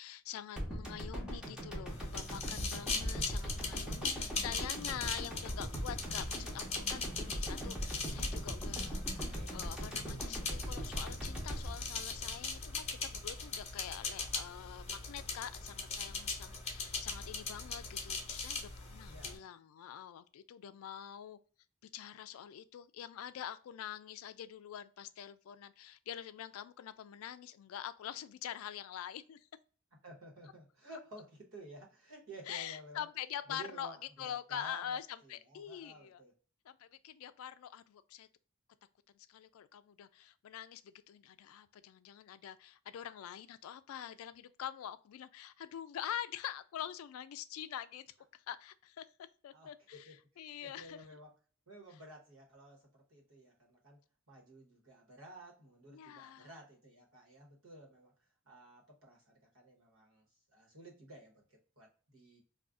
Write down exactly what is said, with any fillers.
sangat mengayomi gitu loh, nggak makan banget, sangat mengayomi. Sayangnya yang udah nggak kuat, nggak maksud aku kan begini, satu saya juga udah eh, apa namanya sih, kalau soal cinta, soal salah sayang itu mah kita berdua tuh udah kayak le- eh, magnet kak, sangat sayang, sangat sangat ini banget gitu. Saya udah pernah bilang, "Ah, waktu itu udah mau bicara soal itu, yang ada aku nangis aja duluan pas teleponan. Dia langsung bilang, kamu kenapa menangis? Enggak, aku langsung bicara hal yang lain. Oh gitu ya. Iya iya iya memang. Sampai dia Jadi parno memang gitu loh, berat Kak, heeh, banget sih sampai ya, heeh, iya, betul. sampai bikin dia parno. Aduh, saya tuh ketakutan sekali kalau kamu udah menangis begitu, ini ada apa? Jangan-jangan ada ada orang lain atau apa dalam hidup kamu? Aku bilang, "Aduh, nggak ada." Aku langsung nangis Cina gitu, Kak. Oke. Ya Iya, ya ya memang memang berat sih ya kalau seperti itu ya, karena kan maju juga berat, mundur juga iya, berat itu ya, Kak, ya. Betul memang, eee, apa, perasaan Kakak nih memang s eee, sulit juga ya bekit buat di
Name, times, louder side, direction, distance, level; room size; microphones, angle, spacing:
voice 1, 0.0-21.4 21.8-29.5 32.5-36.2 36.6-38.3 39.1-49.1 49.4-51.0 55.9-56.5, left 10 dB, 90° left, 0.3 m, -45 dB
sound 1, 0.6-12.9 13.2-13.3, equal, 5° right, 0.7 m, -40 dB
sound 2, 1.9-19.3, left 4 dB, 30° left, 0.8 m, -40 dB
voice 2, 19.1-19.5 30.0-33.1 33.5-36.3 49.5-49.7 50.1-50.2 50.6-51.3 51.7-54.0 54.3-58.1 58.4-62.4, right 1 dB, 80° right, 1.2 m, -53 dB
2.5 x 2.3 x 3.5 m
head